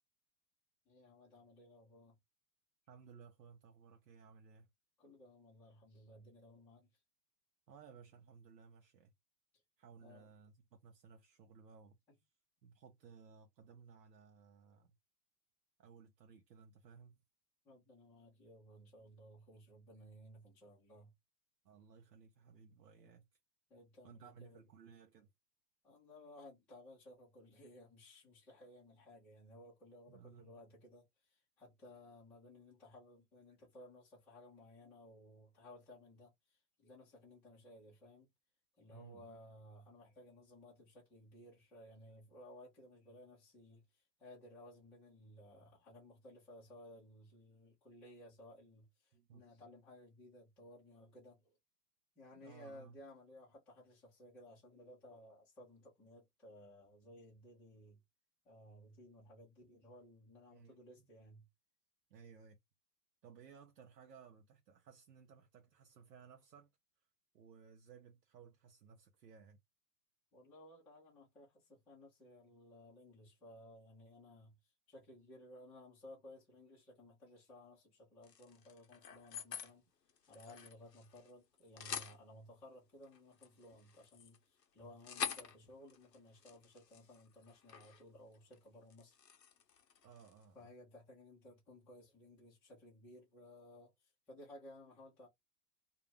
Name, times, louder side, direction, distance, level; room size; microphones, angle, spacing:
voice 1, 0.9-2.2 5.0-6.9 10.0-10.3 12.1-12.2 17.6-21.1 23.0-23.1 23.7-24.6 25.8-38.3 38.8-51.6 52.2-58.0 58.4-61.5 70.3-79.8 80.3-89.2 90.5-95.3, left 1 dB, 5° left, 0.3 m, -58 dB
voice 2, 2.9-4.7 7.7-9.1 9.8-12.0 12.6-15.0 15.8-17.2 21.6-23.3 24.0-25.3 30.1-30.5 38.9-39.4 49.1-49.4 52.3-53.0 60.5-61.1 62.1-62.6 63.2-66.7 67.0-67.1 67.3-69.6 90.0-90.7, right 6 dB, 80° right, 0.6 m, -59 dB
sound 1, 78.2-79.7 80.1-81.3 81.6-82.2 83.0-88.0 88.3-88.6 88.9-90.4, left 8 dB, 90° left, 0.7 m, -47 dB
2.4 x 2.0 x 3.1 m
figure-of-eight pair, 100°, 48 cm